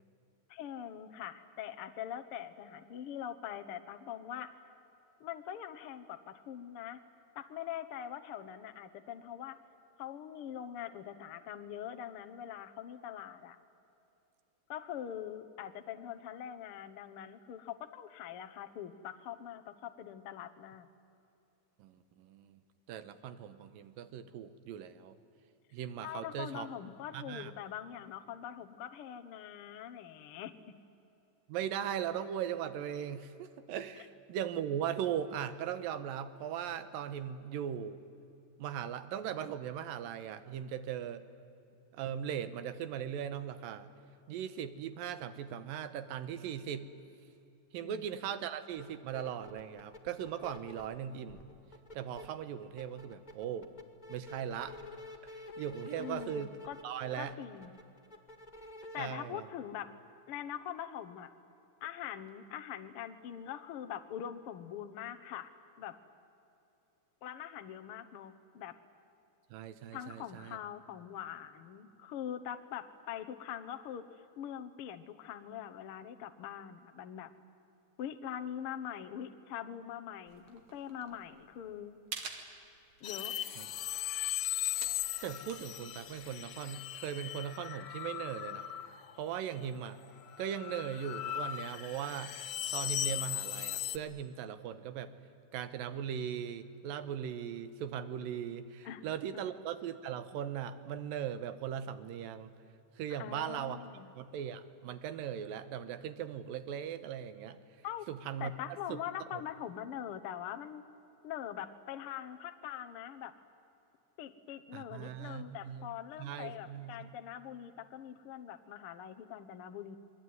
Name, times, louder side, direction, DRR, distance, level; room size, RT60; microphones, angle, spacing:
voice 1, 0.5-4.5 5.2-7.0 7.3-9.6 10.0-13.6 14.7-20.9 26.0-30.7 47.8-48.0 56.0-56.8 57.1-57.8 58.9-59.9 60.3-61.3 61.8-65.5 65.8-66.0 67.2-68.8 69.9-77.3 78.0-82.0 83.0-83.3 98.8-99.0 99.3-99.4 103.2-104.1 107.8-108.1 108.4-110.8 111.2-113.3 114.2-120.0, left 10 dB, 65° left, 7 dB, 1.4 m, -43 dB
voice 2, 21.8-22.6 22.9-25.2 25.7-26.7 27.1-27.5 31.5-38.0 38.6-41.2 41.9-43.9 44.3-46.9 47.7-51.4 51.9-53.7 54.1-54.8 55.2-56.5 56.8-57.3 59.0-59.5 69.5-70.6 83.6-83.7 85.2-88.7 89.2-90.0 90.4-92.3 92.7-95.1 95.5-102.5 103.0-107.6 108.1-108.5 108.9-109.0 109.3-109.4 114.7-115.9 116.2-117.1, right 9 dB, 85° right, 11 dB, 2.8 m, -39 dB
sound 1, 48.7-48.8 49.1-50.9 51.3-52.3 52.6-59.1, left 1 dB, 20° left, 1.1 m, -49 dB
sound 2, 80.3-86.7, right 5 dB, 55° right, 3.1 m, -49 dB
sound 3, 83.0-89.4 89.7-94.0, left 12 dB, 85° left, 1.2 m, -38 dB
28.5 x 21.5 x 9.5 m, 2.8 s
omnidirectional pair, 3.9 m